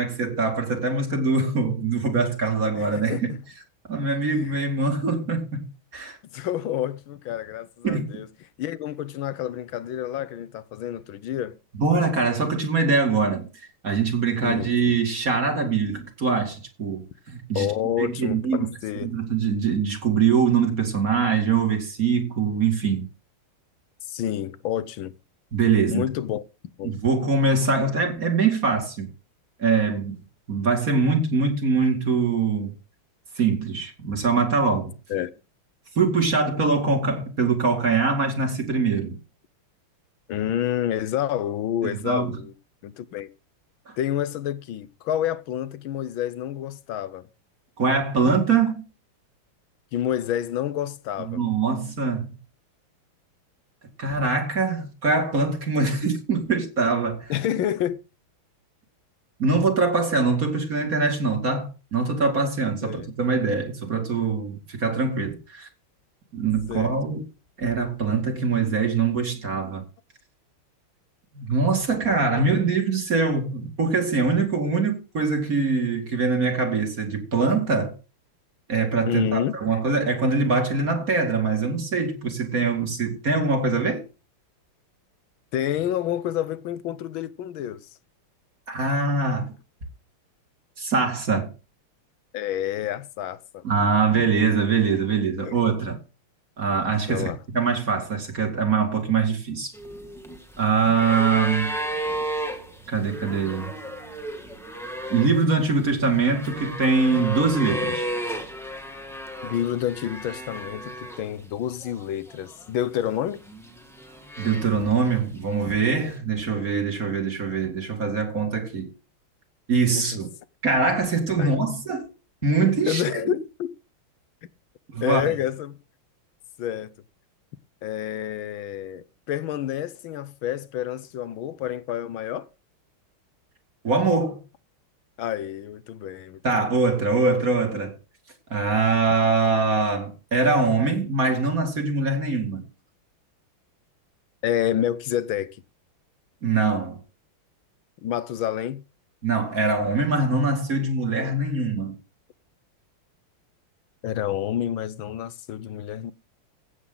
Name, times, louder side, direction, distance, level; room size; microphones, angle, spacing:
voice 1, 0.0-3.2 3.9-6.2 7.8-8.1 11.8-13.5 13.8-17.7 18.0-18.7 19.0-23.1 25.5-26.0 26.8-29.1 29.6-30.2 30.5-32.7 33.4-34.9 36.0-39.2 41.8-42.3 47.8-48.7 51.3-52.3 54.0-57.3 59.4-65.7 66.3-67.2 67.6-69.8 71.3-77.9 78.7-84.0 88.7-89.5 90.8-91.5 93.6-96.0 96.6-99.7 100.6-101.8 102.9-103.7 105.1-108.1 114.4-118.9 119.7-120.3 120.6-122.0 122.4-123.3 124.9-125.3 133.8-134.4 136.4-137.9 138.5-142.6 146.4-147.0 149.2-152.0, right 4 dB, 40° right, 2.7 m, -23 dB
voice 2, 2.8-3.4 4.3-4.6 6.3-8.3 8.6-11.6 14.4-14.7 17.5-19.1 24.0-25.1 25.9-26.4 26.8-27.0 35.1-35.3 40.3-42.5 42.8-43.3 44.0-47.3 49.9-51.4 57.3-58.0 62.8-63.1 66.7-66.9 79.1-79.8 85.5-87.9 92.3-93.6 95.4-95.5 97.1-97.4 109.4-113.4 119.9-120.0 121.4-121.6 122.9-123.7 125.0-125.8 126.6-126.9 127.8-132.5 135.2-136.7 144.4-145.6 148.0-148.8 154.0-156.1, left 11 dB, 75° left, 1.5 m, -28 dB
sound 1, 99.7-111.4 111.7-112.6 113.4-115.1 116.1-116.2, equal, ahead, 1.4 m, -33 dB
16.0 x 7.8 x 3.9 m
omnidirectional pair, 2.3 m